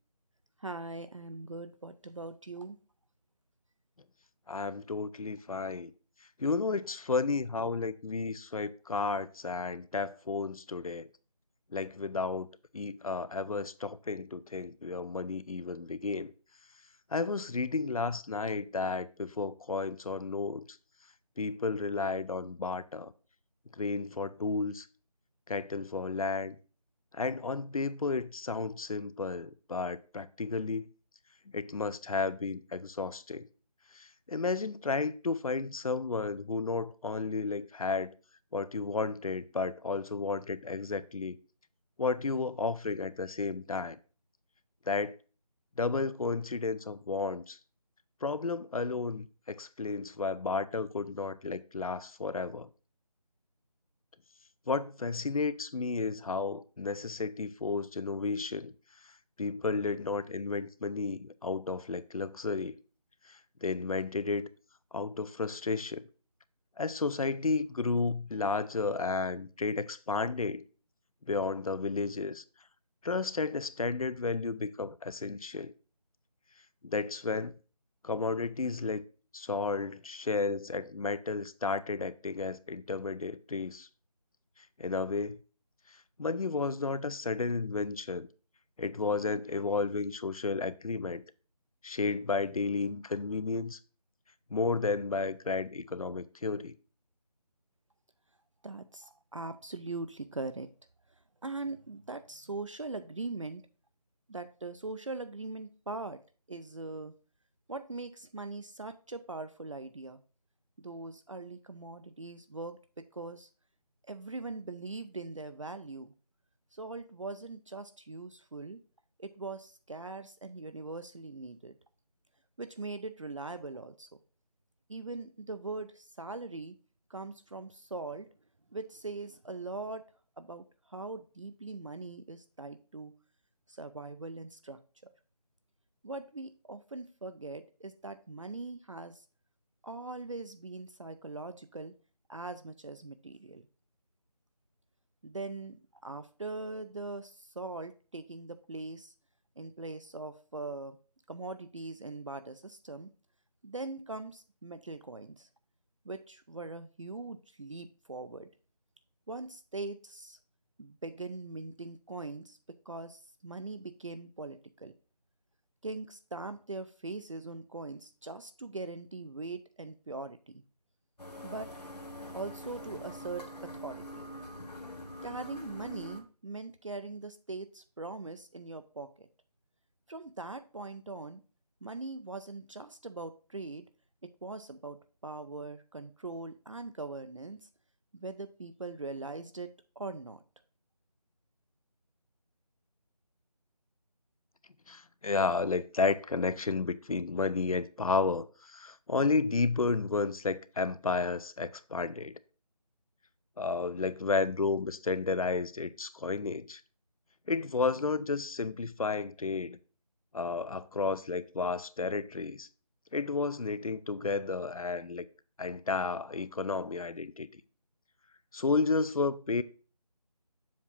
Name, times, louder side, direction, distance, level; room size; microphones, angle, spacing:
voice 1, 0.6-2.8 98.6-100.7 101.4-103.6 104.3-106.2 106.5-107.1 107.7-110.2 110.8-113.5 114.1-116.1 116.7-118.8 119.2-121.8 122.6-124.1 124.9-126.8 127.1-128.3 128.7-130.0 130.4-133.1 133.7-134.8 136.0-139.2 139.8-141.9 142.3-143.7 145.2-149.1 149.6-151.0 151.3-153.1 153.6-155.5 156.1-158.5 159.3-160.4 160.8-162.6 162.9-164.9 165.8-170.6 171.4-171.7 172.3-174.2 175.2-179.3 180.1-181.4 181.8-183.9 184.4-187.7 188.1-190.4, right 3 dB, 50° right, 0.4 m, -41 dB
voice 2, 4.5-5.9 6.4-11.1 11.7-12.5 12.7-16.3 17.1-20.8 21.4-23.1 23.8-24.9 25.5-26.6 27.1-30.9 31.5-33.5 33.9-38.1 38.5-41.4 42.0-44.0 44.9-45.2 45.8-47.6 48.2-52.7 54.7-58.7 59.4-62.8 63.3-64.5 64.9-66.0 66.8-70.6 71.3-72.4 73.0-75.7 76.8-77.6 78.0-79.0 79.3-83.9 84.8-85.4 86.2-88.3 88.8-91.2 91.8-93.8 94.5-96.7 194.9-202.4 203.6-206.8 207.5-209.8 210.3-212.7 213.1-215.2 215.6-217.6 218.5-219.6, left 4 dB, 60° left, 0.5 m, -32 dB
sound 1, 171.2-176.2, equal, 75° left, 1.4 m, -44 dB
7.3 x 2.9 x 5.9 m
figure-of-eight pair, 165°, 20 cm